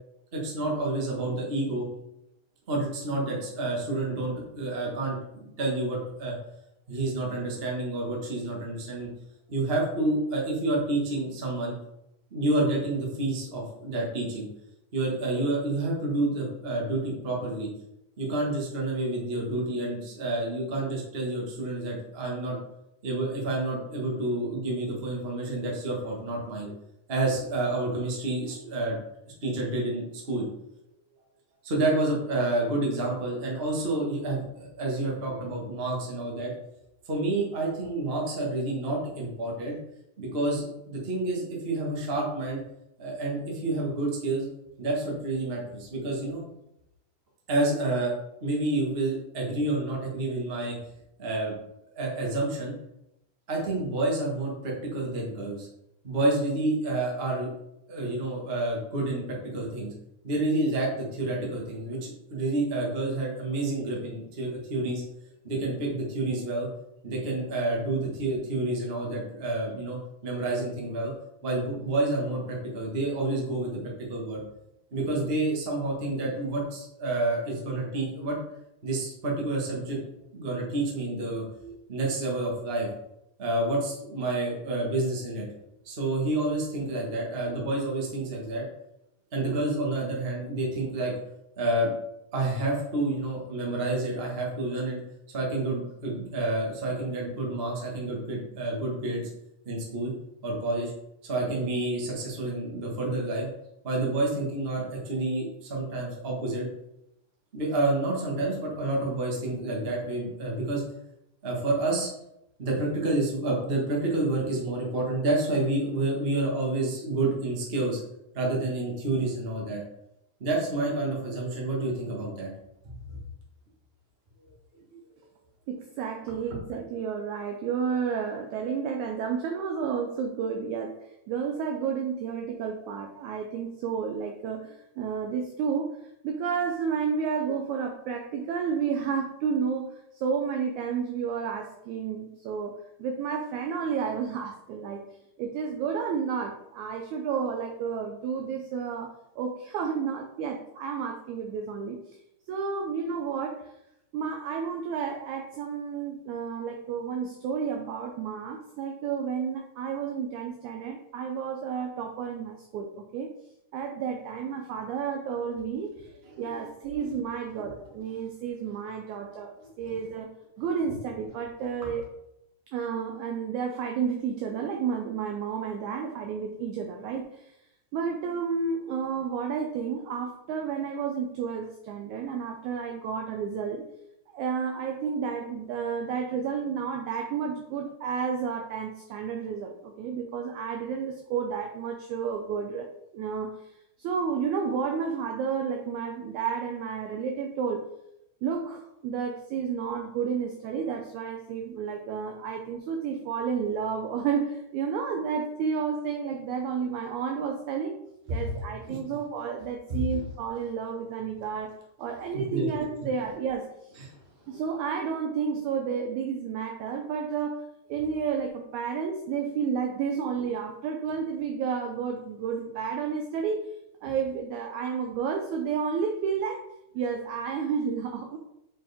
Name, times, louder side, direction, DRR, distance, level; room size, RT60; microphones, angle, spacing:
voice 1, 0.3-1.8 2.7-6.4 6.9-9.1 9.5-11.7 12.3-14.5 14.9-17.7 18.2-22.6 23.0-26.8 27.1-29.0 29.4-30.5 31.6-36.5 37.1-39.8 40.2-42.6 43.0-44.5 44.8-46.4 47.5-48.1 48.4-50.8 51.2-51.5 51.9-52.7 53.5-55.7 56.0-57.5 57.9-59.9 60.2-65.0 65.4-66.7 67.0-71.1 71.4-74.4 74.9-78.4 78.8-80.0 80.3-82.9 83.4-85.5 85.8-88.6 89.3-91.1 91.6-91.9 92.3-95.0 95.3-99.2 99.6-100.1 100.4-100.9 101.2-103.5 103.8-106.7 107.5-110.8 111.4-112.1 112.6-118.0 118.3-119.8 120.4-122.5 122.8-123.2 124.9-125.0 166.2-166.7 167.6-167.7 169.3-169.4 208.4-208.6 208.9-209.0 209.9-210.2 212.3-212.7 214.0-214.1 214.5-214.6, right 2 dB, 55° right, -2 dB, 0.6 m, -29 dB
voice 2, 125.7-131.0 131.3-135.9 136.2-145.0 145.4-152.0 152.5-153.7 154.1-163.3 163.7-166.1 166.4-170.3 170.6-172.1 172.7-177.6 177.9-183.8 184.3-192.9 193.1-193.7 194.0-197.8 198.4-211.7 212.0-213.7 214.5-217.7 217.9-223.7 224.0-226.6 226.9-228.4, right 6 dB, 75° right, 4 dB, 1.8 m, -31 dB
7.5 x 4.7 x 3.4 m, 0.82 s
omnidirectional pair, 3.8 m